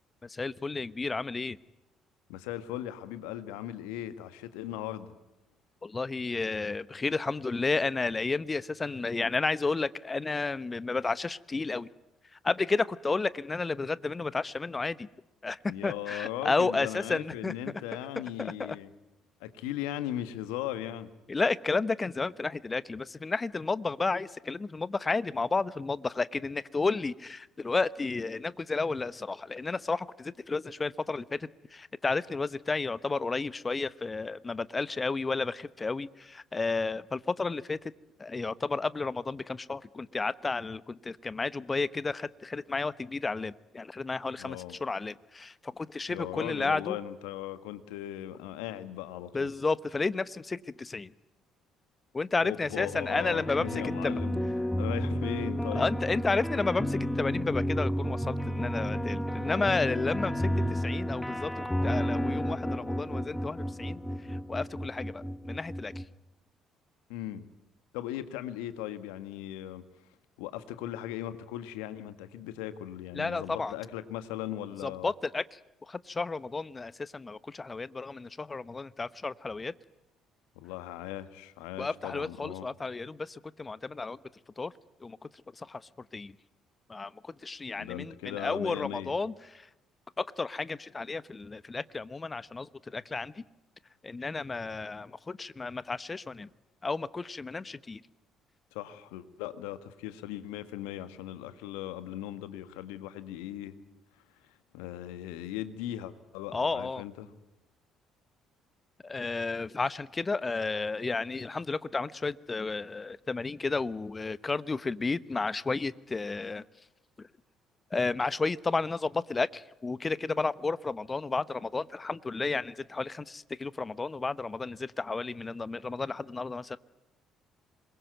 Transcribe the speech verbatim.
مساء الفل يا كبير، عامل ايه؟ مساء الفل يا حبيب قلبي، عامل ايه؟ اتعشيت ايه النهارده؟ والله آه، بخير الحمد لله. انا الايام دي اساسا يعني انا عايز اقول لك انا م- ما بتعشاش تقيل قوي. قبل كده كنت اقول لك ان انا اللي بتغدى منه بتعشى منه عادي. يا او راجل، ده انا اساسا عارف ان انت يعني اكيل، يعني مش هزار يعني. لا، الكلام ده كان زمان في ناحيه الاكل، بس في ناحيه المطبخ بقى عايز تكلمني في المطبخ عادي مع بعض في المطبخ، لكن انك تقول لي دلوقتي ناكل زي الاول لا الصراحه، لان انا الصراحه كنت زدت في الوزن شويه الفتره اللي فاتت. انت عارفني الوزن بتاعي يعتبر قريب شويه، في ما بتقلش قوي ولا بخف قوي. آه، فالفتره اللي فاتت يعتبر قبل رمضان بكام شهر كنت قعدت على كنت كان معايا جوبايه كده، خدت خدت معايا وقت كبير على اللاب، يعني خدت معايا حوالي خمس ست اه، شهور على اللاب. فكنت يا شبه كل اللي راجل قعدوا. والله انت كنت قاعد بقى على طول. بالظبط، فلقيت نفسي مسكت ال تسعين. وانت عارفني اساسا انا اوبا، لما بمسك التم رايح فين طيب؟ انت انت عارفني لما بمسك ال تمانين ببقى كده اكون وصلت ان انا تالت، انما لما مسكت ال تسعين او بالظبط كنت على ويوم واحد رمضان وزنت واحد وتسعين. وقفت كل حاجه بقى من ناحيه الاكل. امم طب ايه بتعمل ايه طيب يعني؟ وقفت كل حاجه ايه؟ ما بتاكلش يعني؟ ما انت اكيد بتاكل لا يعني، لا ظبطت طبعا. اكلك مثلا ولا؟ ظبطت الاكل وخدت شهر رمضان اساسا ما باكلش حلويات، برغم ان شهر رمضان انت عارف شهر الحلويات. والله عاش عاش وقفت حلويات طبعا، خالص، اه. وقفت على يا دوب بس كنت معتمد على وجبه الفطار، وما كنتش بتسحر سحور تقيل. ما ما كنتش يعني ده انت من من كده اول مية مية. رمضان. اكتر حاجه مشيت عليها في ال- في الاكل عموما عشان اظبط الاكل عندي، ان انا ما ما اخدش ما ما اتعشاش وانام، او ما اكلش ما انامش تقيل. صح. لا، ده تفكير سليم مية في المية، عشان الأكل قبل النوم ده بيخلي الواحد إيه، آه، يديها بقى، اه عارف اه. أنت. آه، فعشان كده آه، يعني الحمد لله كنت عملت شويه آه، تمارين كده وكارديو في البيت مع شويه آه، آه، مع شويه طبعا ان انا ظبطت الاكل، وكده كده بلعب كوره في رمضان وبعد رمضان الحمد لله، يعني نزلت حوالي خمسة ستة كيلو في رمضان، وبعد رمضان نزلت حوالي من من رمضان لحد النهارده مثلا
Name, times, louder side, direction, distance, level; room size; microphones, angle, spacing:
voice 1, 0.2-1.6 5.8-11.9 12.4-15.1 15.4-17.5 18.4-18.8 21.3-37.9 38.2-47.0 49.3-51.1 52.1-53.7 54.0-54.2 55.7-61.5 61.8-64.0 64.3-66.0 73.1-73.7 74.8-75.6 75.9-79.7 81.8-84.2 84.6-84.7 85.0-85.2 85.6-85.8 86.1-86.3 86.9-89.7 90.2-93.4 94.0-96.5 96.8-98.0 106.5-107.0 109.0-116.6 117.2-117.3 117.9-126.8, left 3 dB, 30° left, 1.0 m, -32 dB
voice 2, 2.3-5.1 15.7-18.9 19.4-21.1 44.4-44.8 46.1-49.5 52.4-54.4 54.8-55.9 67.1-67.5 67.9-69.8 70.4-75.1 80.5-82.7 87.8-89.1 98.7-103.7 104.7-107.3, left 12 dB, 75° left, 1.6 m, -38 dB
sound 1, 52.6-66.0, equal, 10° left, 1.8 m, -32 dB
26.5 x 22.0 x 9.4 m
hypercardioid pair, 50°, 0 cm